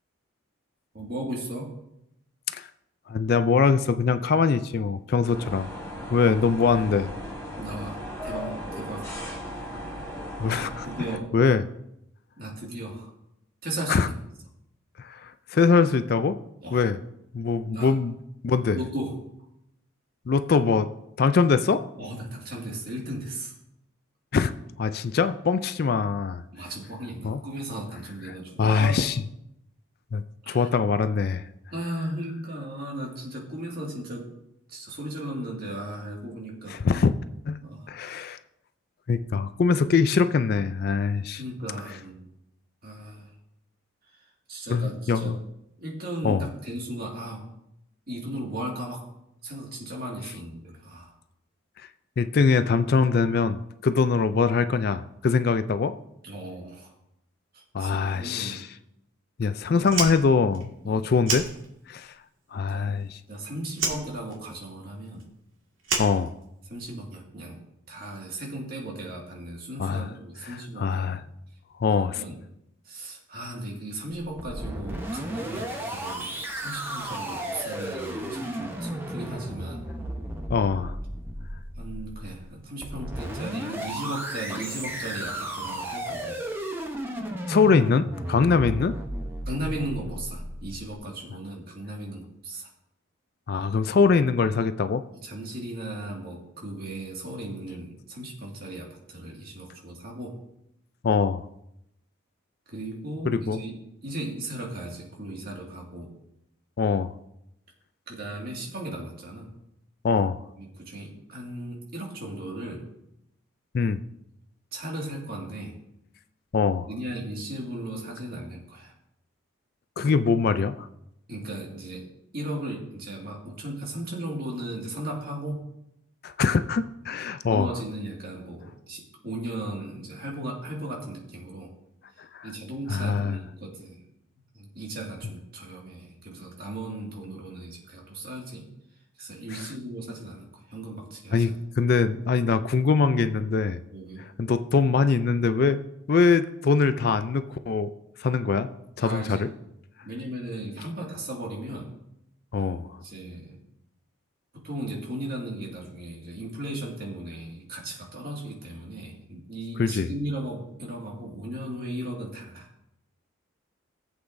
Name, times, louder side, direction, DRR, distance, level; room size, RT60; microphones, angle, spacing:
voice 1, 0.9-1.7 7.6-9.1 10.8-11.3 12.4-13.1 13.6-14.1 16.6-16.8 17.7-17.9 18.7-19.1 22.0-23.5 26.5-29.0 30.4-30.7 31.7-34.3 34.7-37.1 37.6-37.9 41.3-42.3 42.8-43.3 44.1-45.4 45.8-47.4 48.1-49.0 49.4-51.1 56.2-56.9 57.5-58.6 59.7-59.9 60.8-61.0 62.7-62.9 63.3-65.2 66.7-67.6 67.9-71.2 72.1-72.4 72.8-79.9 81.7-86.4 89.4-92.7 95.1-100.4 102.7-103.7 104.0-106.1 108.1-109.5 110.6-112.8 114.7-115.7 116.9-118.9 121.3-122.1 122.3-125.6 127.5-131.7 132.4-134.0 134.5-138.7 139.2-141.5 143.9-144.2 149.0-149.4 150.0-151.9 153.0-153.6 154.5-162.7, right 1 dB, 45° right, -1 dB, 2.1 m, -36 dB
voice 2, 3.1-5.7 6.1-7.1 9.7-9.8 10.4-10.9 11.3-11.6 13.9-14.1 15.0-16.4 16.7-17.0 17.3-18.1 18.4-18.8 20.3-20.9 21.2-21.8 24.3-24.5 24.8-26.4 27.2-27.4 28.6-29.2 30.1-31.5 36.7-37.1 37.5-37.6 37.9-38.4 39.1-41.4 44.7-45.4 46.2-46.5 52.2-55.9 57.7-58.7 59.4-61.5 61.9-62.1 62.5-63.2 66.0-66.4 69.8-70.1 70.5-71.2 71.8-72.2 80.5-81.0 87.5-89.0 93.5-95.0 101.0-101.4 103.3-103.6 106.8-107.1 110.0-110.4 113.7-114.0 116.5-116.9 120.0-120.9 126.2-127.7 132.3-132.5 132.9-133.4 139.5-139.6 141.3-143.8 144.4-145.8 146.1-147.9 148.2-148.7 149.0-149.5 152.5-153.0 159.8-160.1, left 5 dB, 45° left, 11 dB, 0.3 m, -23 dB
sound 1, 5.3-11.2, equal, 15° left, 1.6 m, -37 dB
Fire, 59.8-62.1 62.4-63.4 63.7-66.9, right 4 dB, 75° right, 2.0 m, -31 dB
sound 2, 74.1-90.9, right 1 dB, 10° right, 0.8 m, -34 dB
14.5 x 8.0 x 2.6 m, 0.81 s
head